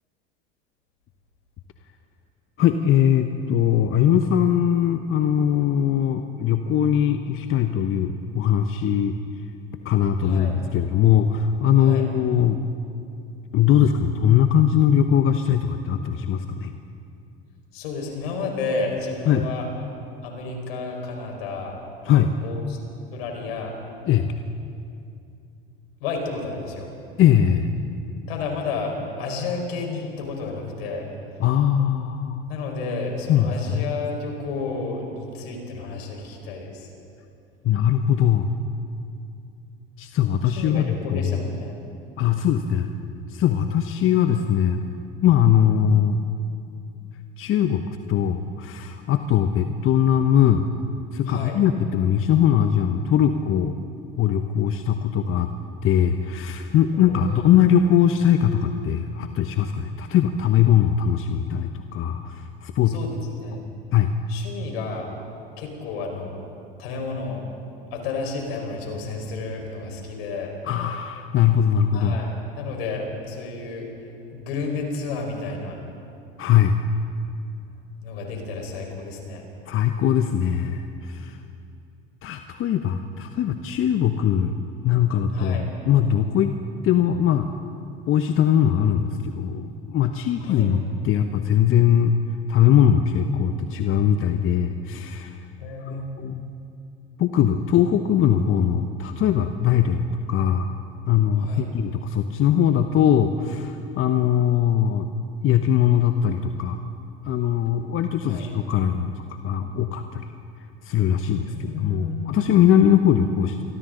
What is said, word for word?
はい、えーっと、あゆむさん、あのー旅行に行きたいというお話かなと思うんですけれども、あのはい。ーどうですかね、どんな感じの旅行がしたいとかってあったりしますかね。そうですね。今まで自はい、分はアメリカ、カナダ、はい、オーストラリアええ、は行ったことあるんですよ。ええ、ただまだアジア系に行ったことがなくて、ああ、なので、そのアそうなんですね。ジア旅行についての話だけ聞きたいです。なるほど。実は私はです趣味が旅行でしたね、もんね。あ、そうですね。実は私はですね、まあ、あの中国と、あとベトナム、それからアはい。ジアといっても西の方のアジアのトルコを旅行したことがあって、んなんかどんな旅行をしたいかとかってあったりしますかね。例えば食べ物を楽しみたいとか、スポーツ。そうですね。はい。趣味が結構あの、食べ物、新しい食べ物に挑戦するのが好きで、ああ、なるほど、なるほど。はい。なので、そういうグルメツアーみたいなはい。のができたら最高ですね。最高ですね。例えば、例えば中国なんかだと、はい。まあ、どこ行っても、まあ、美味しい食べ物があるんですけど、まあ、地域はい。によってやっぱ全然食べ物の傾向って違うみたいで、北部、東北部の方の、例えば大連とか、あの、北はい。京とかそっちの方だと、あの、焼き物だったりとか、あの、割とちょっとはい。塩辛いものとかが多かったりするらしいんですけれども、私は南の方旅行し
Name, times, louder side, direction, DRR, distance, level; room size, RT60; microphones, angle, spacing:
voice 1, 2.6-9.1 9.8-12.6 13.5-16.7 19.3-19.5 22.1-22.3 24.1-24.3 27.2-27.7 31.4-32.5 33.3-33.9 37.6-38.5 40.0-41.2 42.2-42.9 43.3-44.8 45.2-46.2 47.4-47.8 48.1-50.6 51.1-53.7 54.2-55.5 55.8-63.0 63.9-64.1 70.6-72.1 76.4-76.8 79.7-81.4 82.2-84.5 84.8-86.5 86.8-87.5 88.1-90.8 91.0-92.1 92.5-95.4 95.9-96.5 97.2-100.7 101.1-105.1 105.4-106.8 107.2-109.1 109.4-110.3 110.8-113.6, left 9 dB, 45° left, 7 dB, 1.1 m, -21 dB
voice 2, 10.2-10.5 11.8-12.1 17.7-19.7 20.2-21.8 22.4-22.8 23.1-23.7 26.0-26.9 28.3-31.1 32.5-36.9 40.4-41.7 51.3-51.6 56.9-57.4 62.9-63.6 64.3-65.1 65.6-66.4 66.8-67.4 67.9-70.5 71.9-73.9 74.3-75.8 78.0-79.4 85.3-85.7 90.4-90.7 95.6-96.1 101.4-101.7 108.2-108.5 111.4-113.0, left 4 dB, 75° left, 1 dB, 5.1 m, -31 dB
29.5 x 23.5 x 4.0 m, 2.6 s
hypercardioid pair, 80°, 30 cm